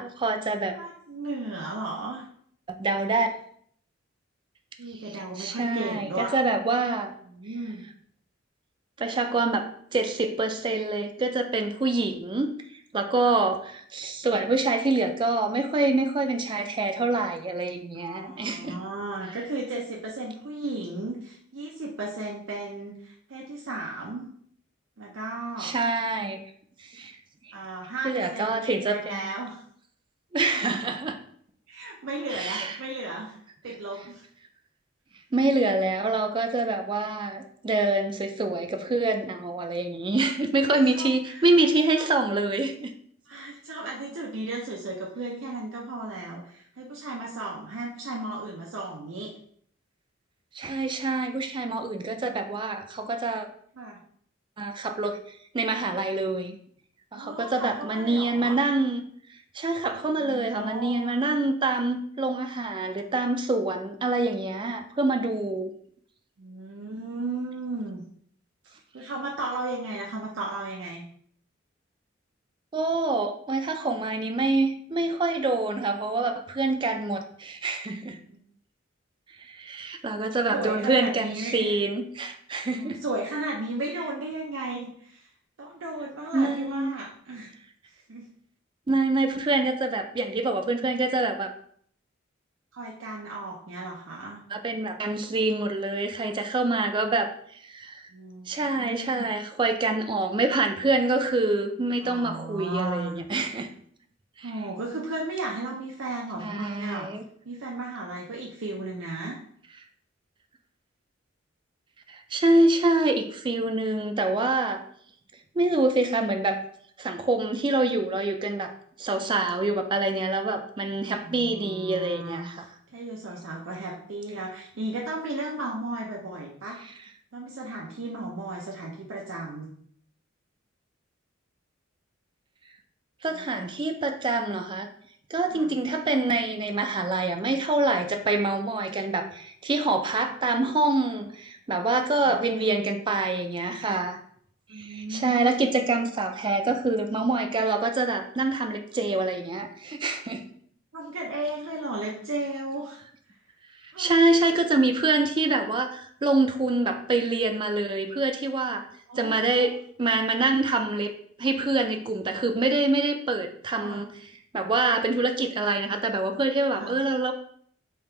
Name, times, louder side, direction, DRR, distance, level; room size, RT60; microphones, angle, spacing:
voice 1, 0.0-0.7 2.8-3.3 5.1-7.1 9.0-12.5 12.9-18.8 25.6-26.4 26.8-27.2 27.4-27.5 28.0-29.3 30.3-31.2 32.3-32.8 35.3-42.9 50.5-53.5 54.6-55.2 55.5-56.6 57.1-59.0 59.5-65.7 72.7-78.2 79.4-83.0 86.3-86.9 88.9-91.5 94.5-98.1 98.5-103.7 104.4-104.5 106.4-107.2 112.1-114.8 115.6-116.6 117.0-118.7 119.0-122.7 133.2-134.9 135.3-144.2 144.7-150.4 153.8-158.9 159.2-159.7 160.0-161.1 161.4-164.1 164.5-167.3, right 2 dB, 25° right, 7 dB, 0.3 m, -26 dB
voice 2, 0.7-2.2 2.9-3.0 4.8-6.3 7.3-7.9 9.3-9.4 13.1-13.3 18.0-24.3 25.0-25.7 27.5-29.6 31.7-33.4 33.6-34.2 40.6-41.5 41.9-42.1 43.3-49.3 53.8-54.0 57.1-58.6 59.9-61.1 66.4-68.0 68.9-71.0 78.2-78.4 80.5-81.8 82.7-85.3 85.6-87.5 88.1-88.3 92.7-94.4 98.1-99.3 102.0-103.2 104.4-107.1 107.4-109.4 121.0-126.8 127.3-129.7 133.3-133.7 135.5-135.7 142.2-142.4 144.7-145.7 150.9-153.0 153.9-154.5 159.1-159.7 163.8-164.0 166.7-167.0, right 2 dB, 80° right, -2 dB, 0.6 m, -35 dB
3.5 x 2.8 x 4.4 m, 0.62 s
head